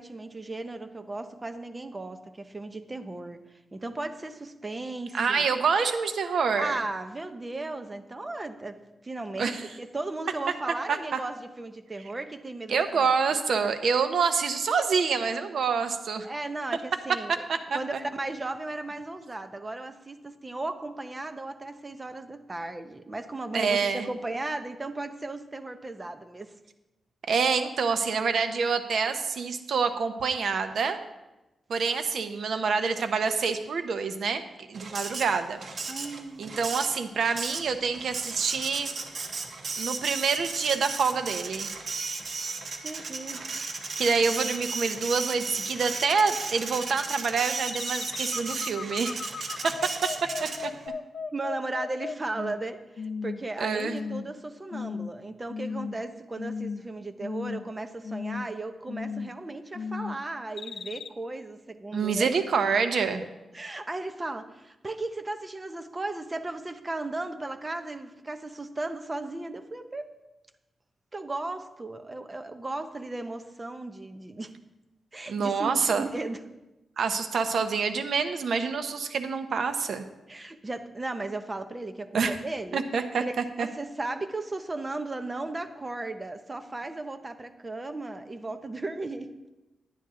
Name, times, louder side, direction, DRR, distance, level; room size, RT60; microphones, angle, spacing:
voice 1, 0.0-5.5 6.6-13.7 16.2-17.4 17.7-26.5 35.9-36.5 42.8-43.7 51.3-62.3 63.5-70.1 71.1-74.5 75.1-76.4 80.3-82.8 83.2-83.3 83.6-89.3, right 2 dB, 20° right, 8 dB, 0.7 m, -36 dB
voice 2, 5.1-6.8 9.4-9.7 10.9-11.2 12.7-16.3 17.5-17.8 23.5-24.1 27.3-31.0 31.7-35.6 36.4-38.9 39.8-41.7 44.0-49.3 49.6-49.7 50.6-50.7 53.6-54.0 61.9-63.2 75.3-76.0 77.0-80.0 82.1-82.3 82.7-83.7, right 5 dB, 65° right, 8 dB, 0.8 m, -27 dB
Printer, 34.7-50.9, right 4 dB, 50° right, 1.0 m, -35 dB
sound 1, 47.7-52.6 53.0-53.4 53.8-54.3 54.7-55.1 55.5-56.0 56.4-56.9 57.2-57.7 58.0-58.5 58.9-59.4 59.7-60.2 60.6-61.1, left 5 dB, 55° left, 0.4 m, -35 dB
10.5 x 10.0 x 3.7 m, 1.0 s
wide cardioid pair, 130°, 0 cm